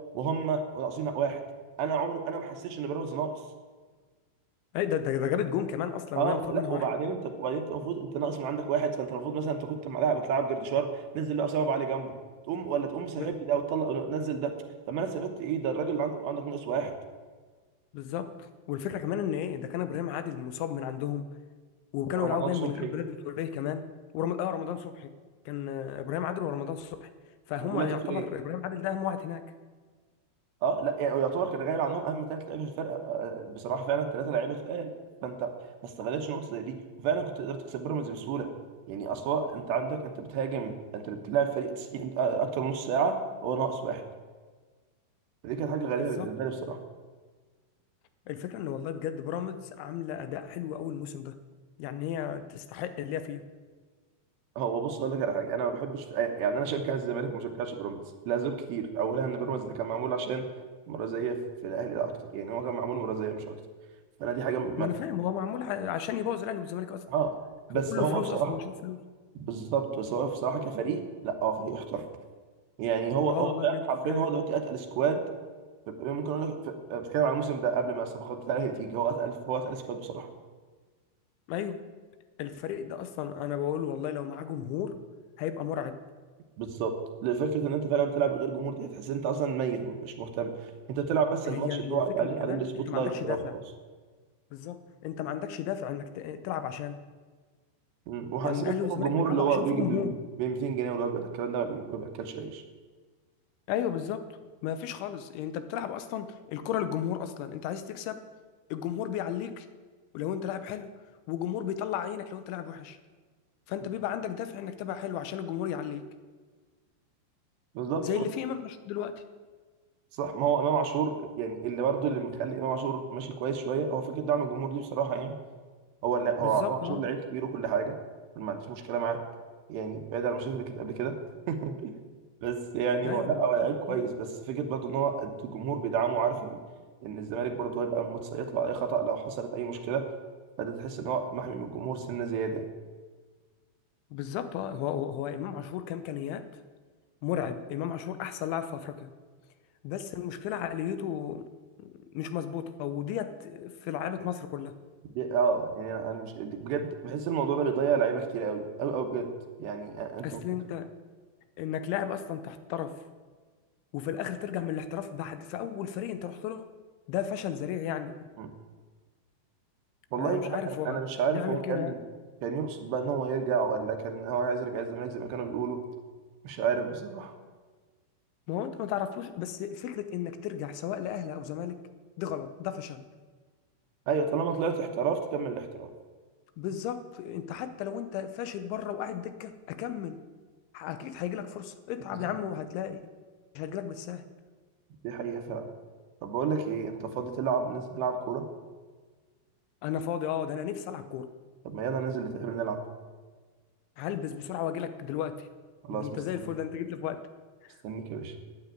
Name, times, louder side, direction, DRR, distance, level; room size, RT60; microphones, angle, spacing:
voice 1, 0.1-1.4 1.8-3.4 6.2-12.1 12.5-14.6 14.9-17.0 22.2-23.0 27.6-28.3 30.6-34.9 35.2-35.5 35.8-38.5 38.9-44.0 45.4-46.8 54.6-58.0 58.3-60.5 60.9-63.6 64.2-64.9 67.1-67.4 67.7-68.6 69.4-72.0 72.8-75.3 75.9-80.3 86.6-90.5 90.9-93.6 98.1-100.1 100.4-102.6 117.8-118.2 120.1-125.4 126.0-128.0 128.4-129.2 129.7-131.2 131.5-131.9 132.4-136.6 137.0-140.1 140.6-142.7 155.0-159.3 159.6-160.4 168.4-168.5 170.1-172.0 172.4-175.8 176.4-177.3 184.1-185.9 192.1-192.2 195.0-195.7 196.2-198.5 201.7-202.8 205.9-206.5 207.8-208.3, right 6 dB, 75° right, 5 dB, 3.1 m, -30 dB
voice 2, 4.7-6.9 13.2-13.3 17.9-21.3 21.9-23.9 24.1-25.1 25.5-27.1 27.5-29.4 46.0-46.3 48.3-51.4 51.8-53.4 64.8-67.1 67.9-69.0 73.3-74.3 81.5-81.8 82.4-85.0 85.4-86.0 91.5-93.5 94.5-97.0 98.4-100.1 103.7-104.2 104.6-108.2 108.7-109.7 110.1-110.9 111.3-113.0 113.7-116.1 118.0-119.1 126.4-127.0 133.0-133.5 133.9-134.1 144.1-146.5 147.2-149.1 149.8-151.5 151.8-154.7 160.2-160.9 161.6-163.0 163.9-166.7 167.1-168.1 170.2-171.0 171.3-172.0 178.5-181.8 182.2-183.0 186.6-190.2 190.7-193.0 193.6-194.2 199.8-201.3 204.0-205.5 205.9-207.2, left 10 dB, 90° left, 10 dB, 3.3 m, -34 dB
11.5 x 9.1 x 9.2 m, 1.4 s
omnidirectional pair, 5.2 m